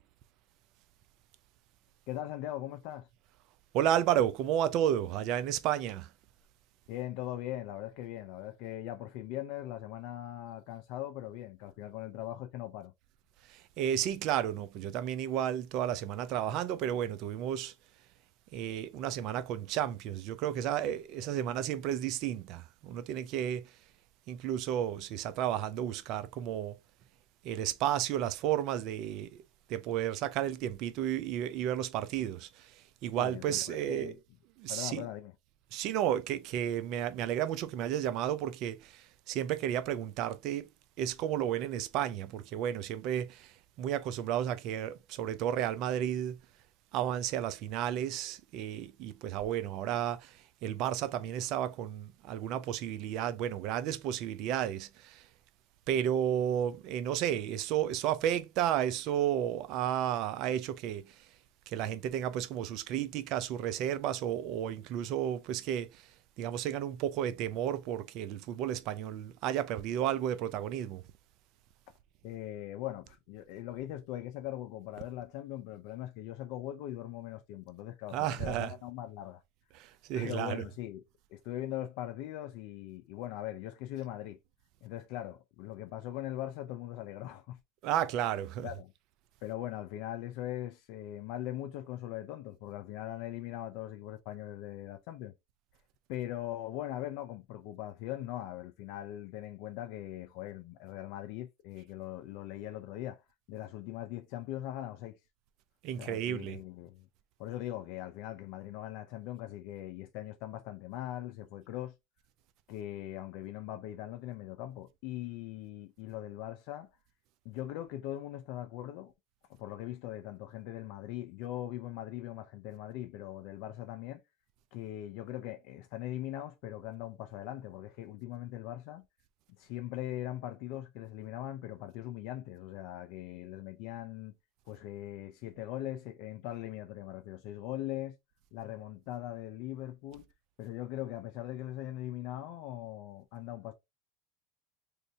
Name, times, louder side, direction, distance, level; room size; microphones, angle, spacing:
voice 1, 2.1-3.1 6.9-12.9 33.2-34.2 34.7-35.3 72.2-79.4 80.1-81.0 81.3-84.4 84.8-87.6 88.6-88.9 89.4-95.3 96.1-105.2 106.0-107.1 107.4-111.9 112.7-116.9 117.4-119.1 119.5-124.2 124.7-129.0 129.6-134.3 134.7-138.2 138.5-140.3 140.6-143.7, left 13 dB, 65° left, 0.4 m, -40 dB
voice 2, 3.7-6.1 13.5-17.7 18.5-23.7 24.3-26.8 27.4-29.4 29.7-32.7 33.0-34.2 34.6-35.1 35.7-40.7 41.0-46.4 46.9-55.2 55.9-61.1 61.7-66.0 66.4-71.0 78.1-78.7 79.7-80.6 87.8-88.8 105.8-106.6, right 10 dB, 60° right, 0.5 m, -32 dB
3.2 x 2.5 x 3.3 m
hypercardioid pair, 90°, 0 cm